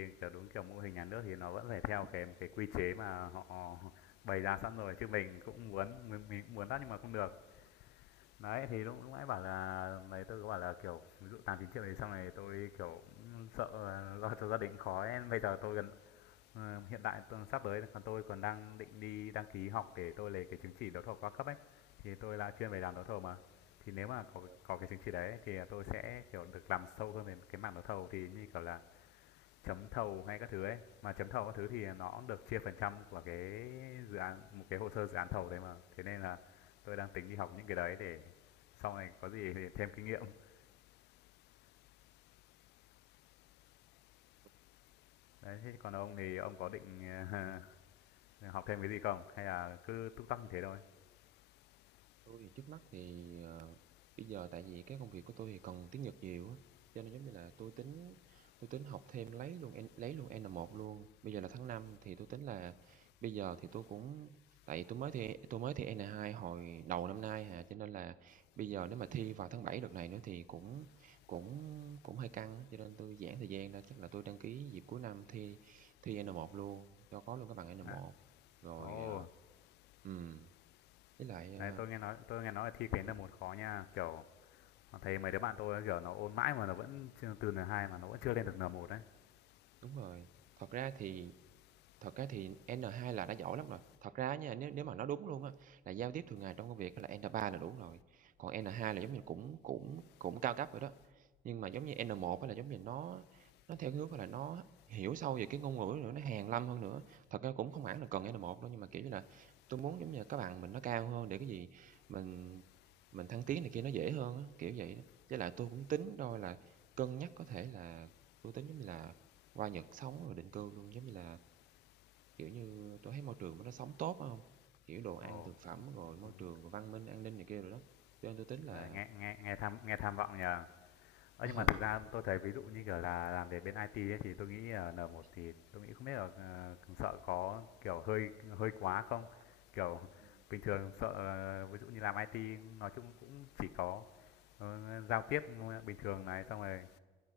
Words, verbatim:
kiểu đúng kiểu mô hình nhà nước thì nó vẫn phải theo cái cái quy chế mà họ bày ra sẵn rồi, chứ mình cũng muốn mình, mình cũng muốn tắt nhưng mà không được. Đấy thì lúc lúc nãy bảo là đấy, tôi có bảo là kiểu ví dụ tám chín triệu thì sau này tôi kiểu sợ lo cho gia đình khó ấy. Bây giờ tôi gần uh, hiện tại tôi, sắp tới còn tôi còn đang định đi đăng ký học để tôi lấy cái chứng chỉ đấu thầu qua cấp ấy, thì tôi là chuyên về làm đấu thầu mà, thì nếu mà có có cái chứng chỉ đấy thì tôi sẽ kiểu được làm sâu hơn về cái mảng đấu thầu, thì như kiểu là chấm thầu hay các thứ ấy, mà chấm thầu các thứ thì nó được chia phần trăm của cái dự án, một cái hồ sơ dự án thầu đấy mà, thế nên là tôi đang tính đi học những cái đấy để sau này có gì thì thêm kinh nghiệm. Đấy, thế còn ông thì ông có định uh, học thêm cái gì không, hay là cứ túc tắc như thế thôi? Tôi thì trước mắt thì uh, bây giờ tại vì cái công việc của tôi thì cần tiếng Nhật nhiều á, cho nên giống như là tôi tính tôi tính học thêm lấy luôn lấy luôn N một luôn. Bây giờ là tháng năm thì tôi tính là bây giờ thì tôi cũng tại vì tôi mới thi tôi mới thi N hai hồi đầu năm nay hà, cho nên là bây giờ nếu mà thi vào tháng bảy đợt này nữa thì cũng cũng cũng hơi căng, cho nên tôi giãn thời gian ra, chắc là tôi đăng ký dịp cuối năm thi thi N một luôn, cho có luôn các bằng N một à. Rồi oh. ừ. Với lại đấy, tôi nghe nói tôi nghe nói là thi cái N một khó nha, kiểu thấy mấy đứa bạn tôi kiểu nó ôn mãi mà nó vẫn từ N hai mà nó vẫn chưa lên được N một đấy. Đúng rồi, thật ra thì thật ra thì N hai là đã giỏi lắm rồi. Thật ra nha, nếu nếu mà nó đúng luôn á là giao tiếp thường ngày trong công việc là N ba là đủ rồi. Còn N hai là giống như cũng cũng cũng cao cấp rồi đó. Nhưng mà giống như N một là giống như nó nó theo hướng là nó hiểu sâu về cái ngôn ngữ nữa, nó hàn lâm hơn nữa. Thật ra cũng không hẳn là cần N một đâu, nhưng mà kiểu như là tôi muốn giống như là các bạn mình nó cao hơn để cái gì mình mình thăng tiến này kia nó dễ hơn á, kiểu vậy đó. Với lại tôi cũng tính đôi là cân nhắc có thể là tôi tính giống như là qua Nhật sống rồi định cư luôn, giống như là kiểu như tôi thấy môi trường của nó sống tốt không, kiểu đồ ăn thực phẩm rồi môi trường rồi văn minh an ninh này kia rồi đó, cho nên tôi tính là nghe nghe nghe tham nghe tham vọng nhờ. Ờ, nhưng mà thực ra tôi thấy ví dụ như kiểu là làm về bên I T ấy, thì tôi nghĩ là N một thì tôi nghĩ không biết là uh, sợ có kiểu hơi hơi quá không, kiểu bình thường sợ uh, ví dụ như làm I T nói chung cũng chỉ có uh, giao tiếp bình thường này, xong rồi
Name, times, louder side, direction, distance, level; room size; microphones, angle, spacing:
voice 1, 0.0-3.9 4.3-7.3 8.4-15.9 16.6-21.6 22.0-23.4 23.9-28.8 29.6-36.4 36.9-38.2 38.8-40.3 45.4-47.6 48.4-50.8 77.9-78.0 78.8-79.3 81.6-84.2 85.0-89.0 125.2-125.5 128.7-130.6 131.4-139.2 139.8-140.0 140.5-144.0 144.6-146.8, left 15 dB, 85° left, 0.6 m, -41 dB
voice 2, 52.3-53.7 54.2-56.6 56.9-64.3 64.7-78.1 78.6-79.2 80.0-80.5 81.2-81.8 89.8-90.3 90.6-91.3 92.0-104.6 104.9-112.6 113.1-115.0 115.3-116.6 117.0-118.1 118.4-119.1 119.5-121.4 122.4-124.4 124.9-127.8 128.2-129.0 131.4-131.7, right 10 dB, 50° right, 0.6 m, -43 dB
24.5 x 8.6 x 6.3 m
cardioid pair, 110°, 17 cm